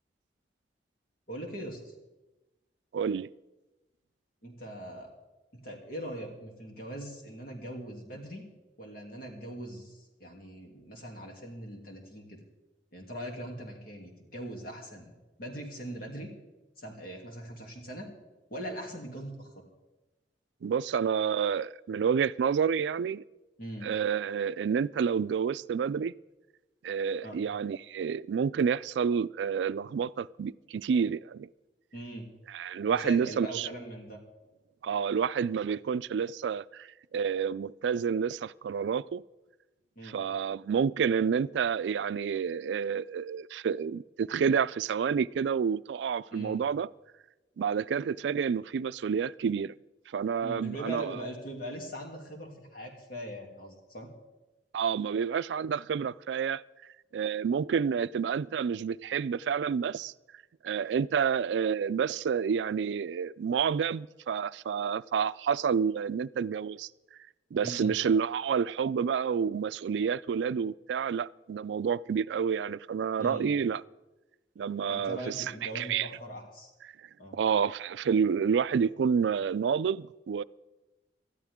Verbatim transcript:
بقول لك ايه يا اسطى؟ قول لي. انت انت ايه رايك في الجواز، ان انا اتجوز بدري ولا ان انا اتجوز يعني مثلا على سن ال ثلاثين كده؟ يعني انت رايك لو انت مكاني تتجوز احسن بدري في سن بدري، سب... إيه، مثلا خمسة وعشرين سنه، ولا الاحسن تتجوز متاخر؟ بص، انا من وجهة نظري يعني امم آه، ان انت لو اتجوزت بدري آه، اه يعني ممكن يحصل آه، لخبطة كتير يعني. الواحد مشاكل لسه بقى مش وكلام من ده. اه الواحد ما بيكونش لسه آه، متزن لسه في قراراته. امم فممكن ان انت يعني آه، في تتخدع في ثواني كده وتقع في امم الموضوع ده. بعد كده تتفاجئ انه في مسؤوليات كبيرة. فانا بيبقى انا بيبقى بيبقى لسه عندك خبره في الحياه كفايه، يعني قصدك صح؟ اه ما بيبقاش عندك خبرة كفاية. آه، ممكن تبقى انت مش بتحب فعلا، بس آه، انت آه، بس يعني معجب ف- ف- فحصل ان انت اتجوزت. بس مش اللي هو الحب بقى ومسؤوليات ولاد وبتاع، لا ده موضوع كبير قوي يعني. فانا رأيي امم لا، انت لما في رايك السن تتجوز الكبير متاخر احسن؟ اه. اه في في ال- الواحد يكون ناضج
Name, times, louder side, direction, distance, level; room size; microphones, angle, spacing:
voice 1, 1.3-1.9 4.4-5.1 5.5-8.5 8.8-12.4 12.9-16.3 16.8-18.1 18.5-19.6 23.6-23.9 27.2-27.4 31.9-32.3 32.9-34.2 40.0-40.2 46.3-46.6 50.4-54.1 67.6-67.9 73.2-73.5 74.9-76.7 77.2-77.4, right 1 dB, 55° left, 2.7 m, -41 dB
voice 2, 2.9-3.3 20.6-23.2 23.8-26.1 26.8-31.5 32.5-33.7 34.8-39.2 40.0-46.9 47.6-49.7 50.1-51.2 54.7-56.6 57.1-60.1 60.6-66.9 67.5-73.8 74.6-76.1 77.3-80.4, right 6 dB, 85° right, 0.3 m, -29 dB
19.0 x 13.0 x 3.6 m
head